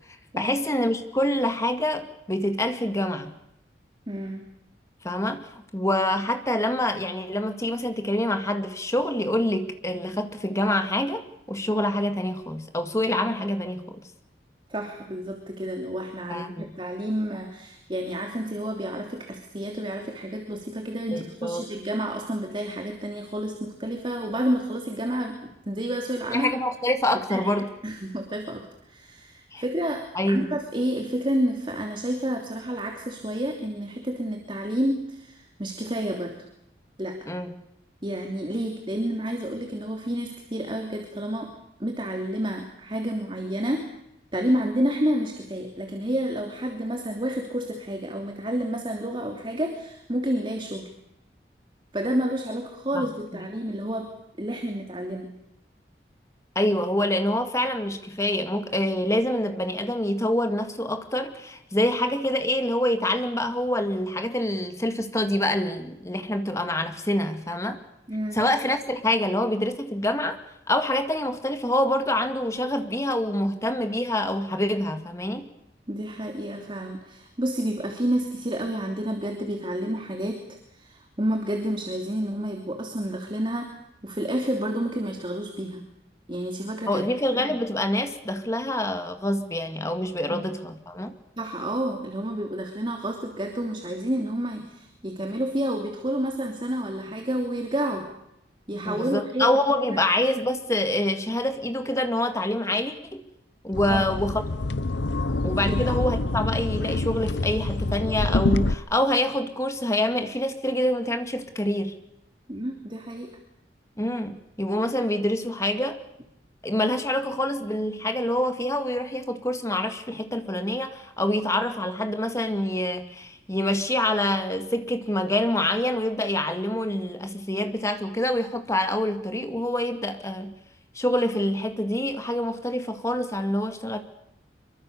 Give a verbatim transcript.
بحس ان مش كل حاجة بتتقال في الجامعة، مم. فاهمة؟ وحتى لما يعني لما بتيجي مثلا تكلمي مع حد في الشغل يقولك اللي خدته في الجامعة حاجة والشغل حاجة تانية خالص، او سوق العمل حاجة تانية خالص. صح بالظبط كده، اللي هو احنا علمنا فاهمة؟ التعليم آه، يعني عارفه انت هو بيعرفك اساسيات وبيعرفك حاجات بسيطه كده، انت بتخشي في بالظبط. الجامعه اصلا بتلاقي حاجات تانية خالص مختلفه، وبعد ما تخلصي الجامعه تنزلي بقى سوق في العمل حاجة مختلفة اكتر بتلاقي حاجات برضه. مختلفة أكتر. فكرة عارفة ايوه. في إيه الفكرة، إن ف- أنا شايفة بصراحة العكس شوية، إن حتة إن التعليم مش كفاية برضه. لأ، أمم. يعني ليه؟ لأن أنا عايزة أقولك إن هو في ناس كتير قوي بجد طالما متعلمة حاجة معينة، التعليم عندنا احنا مش كفاية، لكن هي لو حد مثلا واخد كورس في حاجة أو متعلم مثلا لغة أو حاجة ممكن يلاقي شغل. فده ملوش علاقة خالص صح. بالتعليم اللي هو اللي احنا بنتعلمه. ايوه، هو لان هو فعلا مش كفايه، ممكن آه لازم ان البني ادم يطور نفسه اكتر. زي حاجه كده ايه اللي هو يتعلم بقى، هو الحاجات السيلف ستادي بقى اللي احنا بتبقى مع نفسنا، فاهمه؟ سواء في نفس الحاجه اللي هو بيدرسها في الجامعه، او حاجات تانية مختلفه هو برضو عنده شغف بيها ومهتم بيها او حاببها، فاهماني؟ دي حقيقة فعلا. بصي بيبقى في ناس كتير قوي عندنا بجد بيتعلموا حاجات هما بجد مش عايزين ان هما يبقوا اصلا داخلينها، وفي الاخر برضو ممكن ما يشتغلوش بيها. يعني انت فاكرة هو دي في الغالب تقريبا. بتبقى ناس داخلها غصب يعني، او مش بارادتها، فاهمه؟ صح اه، اللي هما بيبقوا داخلينها غصب بجد ومش عايزين ان هما يكملوا فيها، وبيدخلوا مثلا سنة ولا حاجة ويرجعوا يحولوا بالظبط، او هو بيبقى حاجة. عايز بس آه، شهاده في ايده كده ان هو تعليم عالي و- اه وخلاص. وبعد كده هو هيطلع بقى يلاقي شغل في اي حتة تانية، او او هياخد كورس، هيعمل في ناس كتير جدا بتعمل شيفت كارير. مم، دي حقيقة. امم يبقوا مثلا بيدرسوا حاجة ملهاش علاقة خالص بالحاجة اللي هو فيها، ويروح ياخد كورس معرفش في الحتة الفلانية، او يتعرف على حد مثلا ي... يمشيه على سكة مجال معين ويبدأ يعلمه الأساسيات بتاعته وكده، ويحطه على أول الطريق، وهو يبدأ آه، شغل في الحتة دي حاجة مختلفة خالص عن اللي هو اشتغل.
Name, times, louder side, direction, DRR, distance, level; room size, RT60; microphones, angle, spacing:
voice 1, 0.4-3.3 5.0-14.0 16.3-16.7 21.1-21.7 26.3-27.7 29.5-29.6 30.1-30.6 37.3-37.5 52.9-53.0 56.6-67.8 68.3-70.4 70.7-75.5 86.9-91.1 98.9-103.2 103.6-104.4 105.4-112.0 114.0-116.0 116.6-130.5 130.9-134.0, left 1 dB, 15° left, 7 dB, 2.3 m, -26 dB
voice 2, 4.1-4.5 14.7-26.6 27.3-27.5 27.8-36.4 37.0-37.2 38.0-41.5 41.8-43.9 44.3-50.9 51.9-54.1 54.4-55.3 68.1-68.4 75.9-80.4 80.7-83.7 84.0-85.8 86.3-87.0 90.3-90.5 91.4-98.1 98.7-99.5 99.9-100.0 103.9-104.1 105.6-105.7 112.5-113.3, right 1 dB, 30° right, 3 dB, 3.0 m, -29 dB
sound 1, 103.7-108.7, left 2 dB, 85° left, 0.9 m, -26 dB
26.0 x 24.0 x 6.9 m, 0.80 s
head